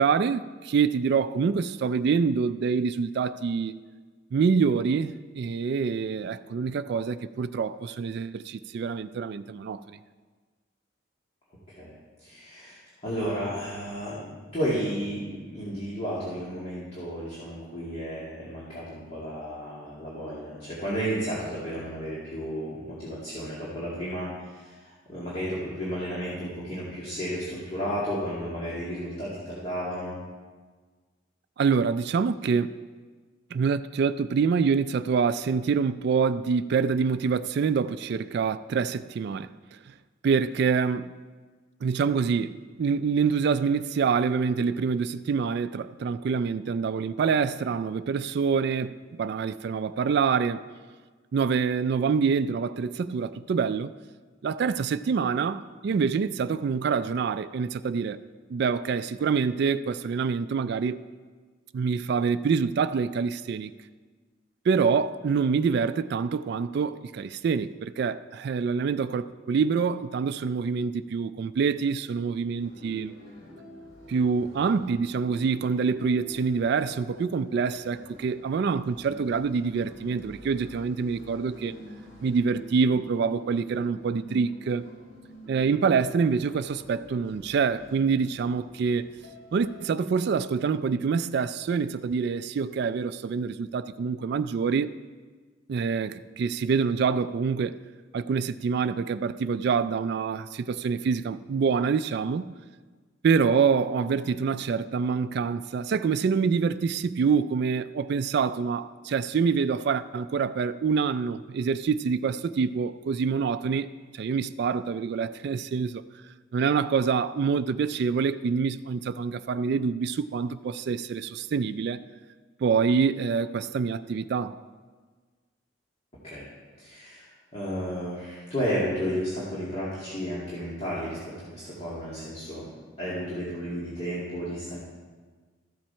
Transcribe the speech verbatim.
Che ti dirò comunque sto vedendo dei risultati migliori e ecco l'unica cosa è che purtroppo sono esercizi veramente, veramente monotoni. Okay. Allora, uhm, tu hai individuato il momento, diciamo, in cui è è mancata un po' la la voglia? Cioè, quando hai iniziato davvero a non avere più motivazione? Dopo la prima uhm, magari dopo il primo allenamento un pochino più serio e strutturato, quando magari i risultati tardavano? Allora, diciamo che, come ho detto ti ho detto prima, io ho iniziato a sentire un po' di perdita di motivazione dopo circa tre settimane, perché, diciamo così, l'en l'entusiasmo iniziale, ovviamente le prime due settimane tra tranquillamente andavo lì in palestra, nuove persone, magari fermavo a parlare, nuove nuovo ambiente, nuova attrezzatura, tutto bello. La terza settimana io invece ho iniziato comunque a ragionare e ho iniziato a dire: "Beh, okay, sicuramente questo allenamento magari mi fa avere più risultati del calisthenic, però non mi diverte tanto quanto il calisthenic", perché, eh, l'allenamento a corpo libero intanto sono movimenti più completi, sono movimenti più ampi, diciamo così, con delle proiezioni diverse, un po' più complesse, ecco, che avevano anche un certo grado di divertimento, perché io oggettivamente mi ricordo che mi divertivo, provavo quelli che erano un po' di trick. Ehm, in palestra invece questo aspetto non c'è, quindi diciamo che ho iniziato forse ad ascoltare un po' di più me stesso e ho iniziato a dire: "Sì, okay, è vero, sto avendo risultati comunque maggiori, ehm, c che si vedono già dopo comunque alcune settimane", perché partivo già da una situazione fisica buona, diciamo, però ho avvertito una certa mancanza. Sai, come se non mi divertissi più, come ho pensato: "Ma cioè, se io mi vedo a fare ancora per un anno esercizi di questo tipo, così monotoni, cioè io mi sparo", tra virgolette, nel senso, non è una cosa molto piacevole, quindi mi s ho iniziato anche a farmi dei dubbi su quanto possa essere sostenibile poi, ehm, questa mia attività. Okay. Uhm, tu hai avuto degli ostacoli pratici e anche mentali rispetto a questa cosa? Nel senso, hai avuto dei problemi di tempo, di sta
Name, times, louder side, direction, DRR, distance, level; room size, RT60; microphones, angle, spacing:
voice 1, 0.0-3.8 4.3-10.0 31.6-32.7 33.5-39.5 40.2-41.1 41.8-50.6 51.3-53.9 54.4-58.2 58.5-61.0 61.7-63.7 64.7-73.1 74.1-81.7 82.2-84.9 85.5-89.1 89.5-94.9 95.7-97.8 98.1-102.5 103.2-113.9 114.1-116.0 116.5-122.0 122.6-124.6, right 5 dB, 60° right, 11 dB, 0.3 m, -26 dB
voice 2, 12.2-30.2 126.2-126.5 126.8-127.3 127.5-132.7 133.0-134.8, equal, 35° left, -8 dB, 2.1 m, -33 dB
sound 1, 72.6-89.8, equal, 85° left, 2.7 m, -47 dB
13.0 x 7.5 x 4.4 m, 1.4 s
head